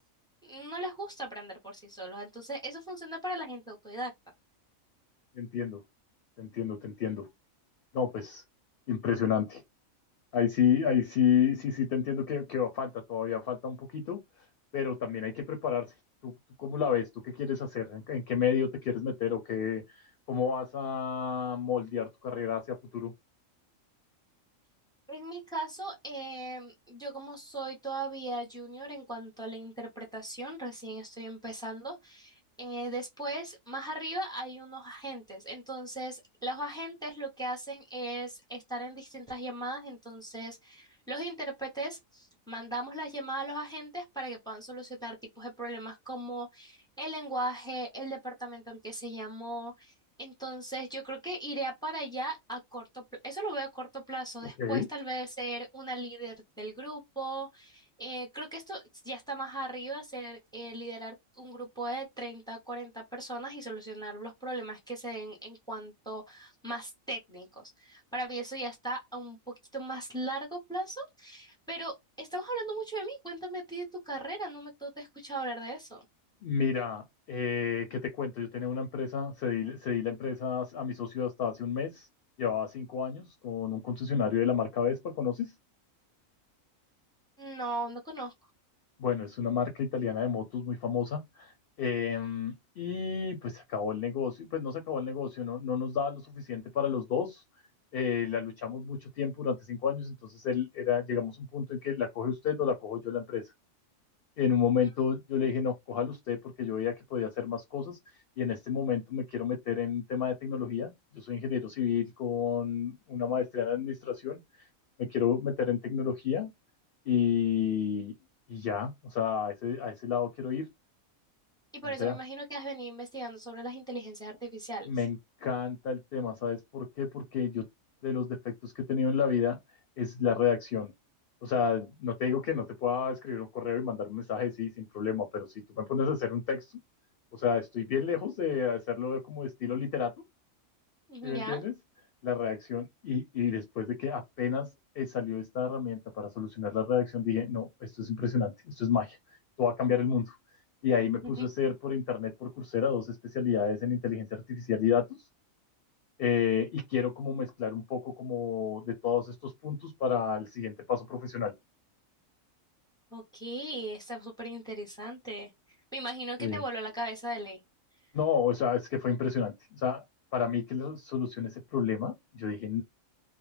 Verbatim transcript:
no les gusta aprender por sí solos. Entonces, eso funciona para la gente autodidacta. Entiendo, te entiendo, te entiendo. No, pues, impresionante. Ahí sí, ahí sí, sí, sí, te entiendo que, que falta, todavía falta un poquito, pero también hay que prepararse. ¿Tú, tú cómo la ves? ¿Tú qué quieres hacer? ¿En, en qué medio te quieres meter? ¿O qué, cómo vas a moldear tu carrera hacia futuro? En mi caso, em, yo como soy todavía junior en cuanto a la interpretación, recién estoy empezando. Eh, después, más arriba, hay unos agentes. Entonces, los agentes lo que hacen es estar en distintas llamadas. Entonces, los intérpretes mandamos las llamadas a los agentes para que puedan solucionar tipos de problemas como el lenguaje, el departamento en que se llamó. Entonces, yo creo que iré a para allá a corto plazo. Eso lo veo a corto plazo. Ok, Después, tal vez ser una líder del grupo. Eh, creo que esto ya está más arriba, ser, eh, liderar un grupo de treinta, cuarenta personas y solucionar los problemas que se den en cuanto más técnicos. Para mí eso ya está a un poquito más largo plazo, pero estamos hablando mucho de mí. Cuéntame a ti de tu carrera, no me no te he escuchado hablar de eso. mira, eh, ¿qué te cuento? Yo tenía una empresa, cedí, cedí la empresa a mi socio hasta hace un mes, llevaba cinco años con un concesionario de la marca Vespa, ¿conoces? No, no conozco. Bueno, es una marca italiana de motos muy famosa. em, y pues se acabó el negocio, pues no se acabó el negocio, no, no nos daba lo suficiente para los dos. eh, la luchamos mucho tiempo, durante cinco años, entonces él era, llegamos a un punto en que la coge usted o la cojo yo la empresa. En un momento yo le dije, no, cójalo usted porque yo veía que podía hacer más cosas y en este momento me quiero meter en tema de tecnología. Yo soy ingeniero civil con una maestría en administración, me quiero meter en tecnología y, y ya, o sea, a ese, a ese lado quiero ir. Y por O eso me sea, imagino que has venido investigando sobre las inteligencias me artificiales. encanta el tema, ¿sabes por qué? Porque yo de los defectos que he tenido en la vida es la redacción. O sea, no te digo que no te pueda escribir un correo y mandar un mensaje, sí, sin problema, pero si tú me pones a hacer un texto, o sea, estoy bien lejos de hacerlo como de estilo literato, ¿sí me ¿Ya? entiendes? La redacción y, y después de que apenas eh, salió esta herramienta para solucionar la redacción, dije, no, esto es impresionante, esto es magia, esto va a cambiar el mundo. Y ahí me puse a Ujú. hacer por internet, por Coursera, dos especialidades en inteligencia artificial y datos. eh, y quiero como mezclar un poco como de todos estos puntos para el siguiente paso profesional. Ok, está súper interesante. Me imagino que te Sí. voló la cabeza de ley. No, o sea, es que fue impresionante. O sea, para mí que lo solucione ese problema, yo dije,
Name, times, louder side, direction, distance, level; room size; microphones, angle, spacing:
voice 1, 0.4-4.1 25.1-49.9 50.2-69.4 69.7-76.0 87.4-88.3 104.8-104.9 121.7-124.9 141.1-141.6 151.2-151.4 163.1-165.5 165.9-167.6, right 1 dB, 5° left, 0.6 m, -38 dB
voice 2, 5.4-5.8 6.4-7.3 7.9-8.4 8.9-9.6 10.3-14.2 14.7-15.9 16.2-16.3 16.6-19.8 20.3-23.1 54.6-54.9 76.4-82.1 82.4-85.5 89.0-91.5 91.8-97.4 97.9-103.5 104.4-108.0 108.4-114.4 115.0-116.5 117.1-118.1 118.5-120.7 122.0-122.2 124.9-127.6 128.0-129.6 130.0-130.9 131.4-136.7 137.3-140.1 141.2-141.7 142.2-144.7 145.0-149.2 149.6-150.4 150.8-155.2 156.2-161.5 166.4-166.6 168.1-170.0 170.3-172.8, left 7 dB, 60° left, 0.6 m, -30 dB
2.4 x 2.0 x 3.2 m
omnidirectional pair, 1.4 m